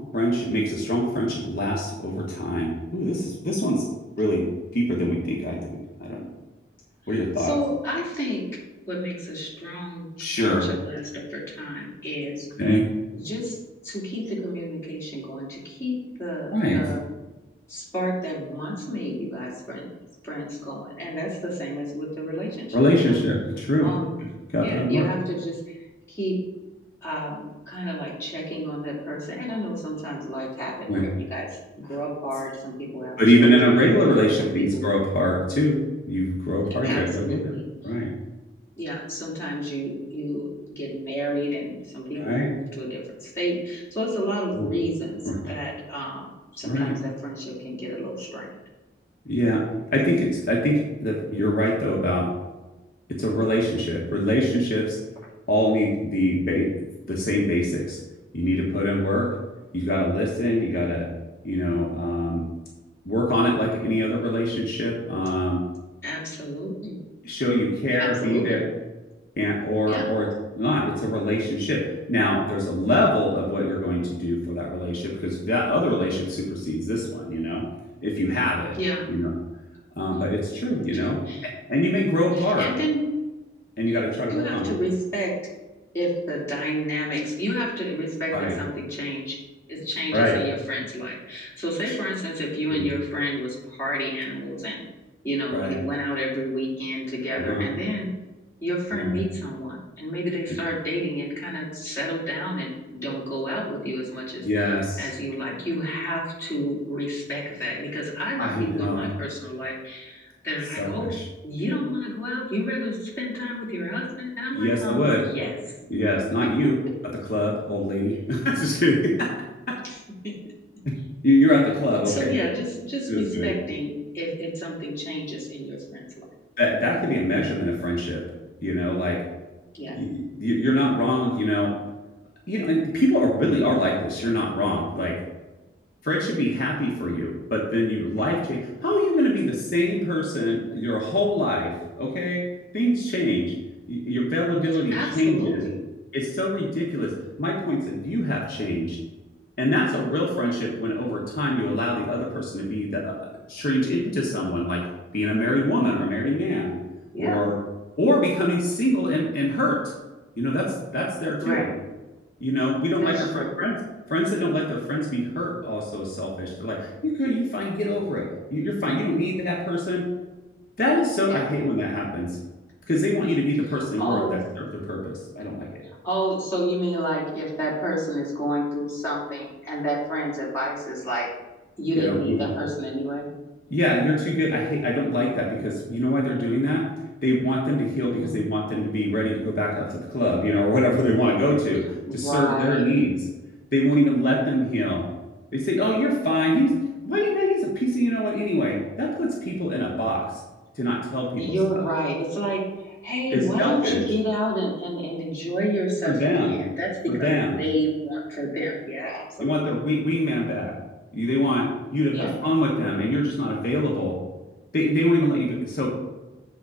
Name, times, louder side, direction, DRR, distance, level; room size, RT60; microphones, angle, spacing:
voice 1, 0.1-3.9 4.2-4.4 4.7-6.3 7.1-7.5 10.2-10.7 12.6-12.9 16.5-16.9 22.7-23.9 24.2-25.1 30.9-31.1 33.2-37.5 37.8-38.1 42.1-42.5 44.5-44.7 45.2-45.4 46.6-46.9 49.2-49.6 49.9-52.3 53.1-55.0 55.5-56.7 57.1-58.0 58.3-59.3 59.7-61.1 61.4-62.5 63.0-65.6 67.2-68.6 69.4-70.3 70.6-77.6 78.0-78.7 79.1-79.3 80.0-82.7 83.8-84.7 88.3-88.6 90.1-90.4 91.9-92.0 92.7-92.9 95.5-95.7 97.4-97.6 98.9-99.2 104.4-105.1 108.4-109.1 110.8-111.2 114.5-115.2 115.9-116.7 117.3-119.3 121.2-122.3 123.1-123.5 126.6-128.2 128.6-129.2 129.9-131.7 132.5-135.2 136.0-142.4 142.7-143.5 143.9-145.6 146.1-147.1 147.4-149.0 149.6-153.1 153.5-154.8 155.1-156.8 157.2-157.6 158.0-159.8 160.4-161.7 162.4-163.8 164.1-168.3 168.5-170.0 170.8-172.4 172.9-175.7 182.0-182.5 183.7-186.9 187.2-193.3 193.7-195.0 195.5-196.8 197.0-200.4 200.8-201.4 201.7-201.8 203.3-204.0 206.0-206.5 207.1-207.6 209.4-210.7 211.1-214.1 214.7-215.9, left 1 dB, 50° left, -3 dB, 1.2 m, -24 dB
voice 2, 7.4-8.4 8.9-10.1 10.5-12.5 13.1-13.6 13.8-17.0 17.7-19.9 20.2-23.2 23.8-24.2 24.6-25.6 26.1-26.3 27.0-31.5 31.7-33.9 34.4-34.8 36.8-37.6 38.8-46.2 46.5-48.5 66.0-67.0 68.0-68.6 69.9-70.1 78.8-79.1 81.0-81.5 82.3-83.0 84.3-85.3 85.9-89.4 89.7-94.8 95.2-98.1 98.6-115.6 119.8-119.9 120.2-120.3 122.1-126.2 129.7-130.0 144.9-145.7 157.1-157.4 161.4-161.7 163.0-163.5 171.3-171.5 173.7-174.4 176.0-181.3 181.8-183.3 188.1-188.4 192.1-192.9 201.4-209.6 212.1-212.3, equal, 15° left, -7 dB, 2.8 m, -29 dB
8.1 x 3.8 x 6.7 m, 1.1 s
head